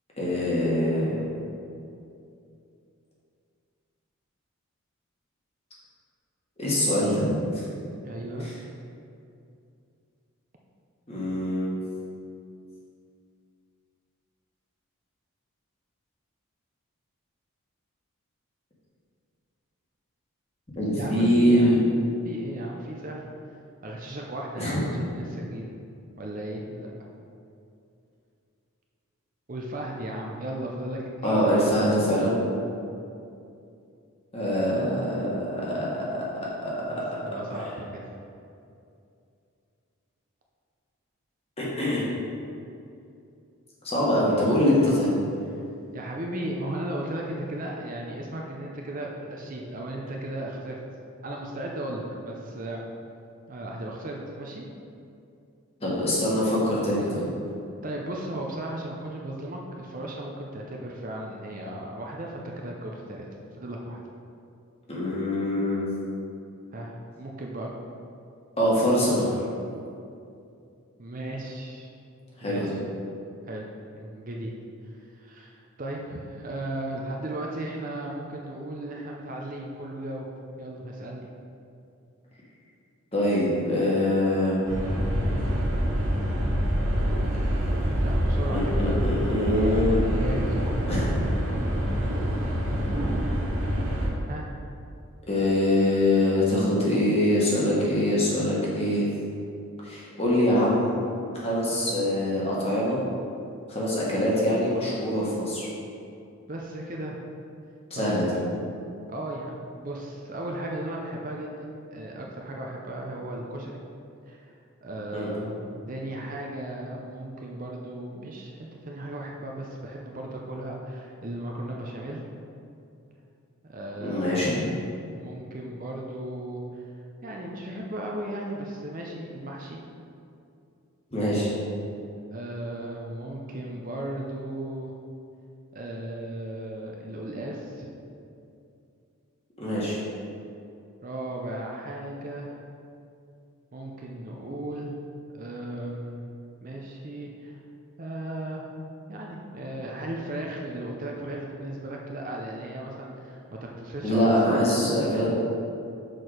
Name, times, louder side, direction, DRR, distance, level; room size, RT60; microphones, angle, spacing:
voice 1, 0.2-1.3 6.6-7.3 7.5-7.7 8.4-8.5 11.1-11.8 20.8-21.8 24.6-24.7 31.2-32.4 34.3-36.0 36.6-36.7 41.6-42.1 43.8-45.1 55.8-57.3 64.9-65.9 68.6-69.4 72.4-72.8 83.1-84.7 88.5-90.0 90.9-91.1 95.3-99.1 99.8-101.0 101.4-103.0 103.7-105.7 107.9-108.3 115.1-115.3 124.0-124.6 131.1-131.5 139.6-140.0 154.0-155.3, left 1 dB, 30° left, -6 dB, 1.5 m, -24 dB
voice 2, 8.0-8.5 20.9-21.8 22.2-23.2 23.8-25.7 26.2-26.9 29.5-31.4 36.9-38.0 45.9-50.8 51.2-52.8 53.5-54.7 57.8-63.3 63.6-64.0 66.7-67.7 71.0-71.9 72.4-72.8 73.4-73.7 73.9-74.5 75.2-80.3 80.6-81.3 88.0-90.8 94.3-94.5 106.5-107.2 107.9-108.2 109.1-113.8 114.3-114.4 114.8-122.2 123.6-124.7 125.1-126.8 127.2-129.8 132.3-134.9 135.7-137.9 141.0-142.6 143.7-145.0 145.3-147.6 148.0-148.7 149.1-154.6, right 1 dB, 40° right, -1 dB, 0.6 m, -36 dB
sound 1, 84.6-94.1, equal, 80° right, 1.5 m, -26 dB
6.1 x 4.5 x 4.9 m, 2.5 s
head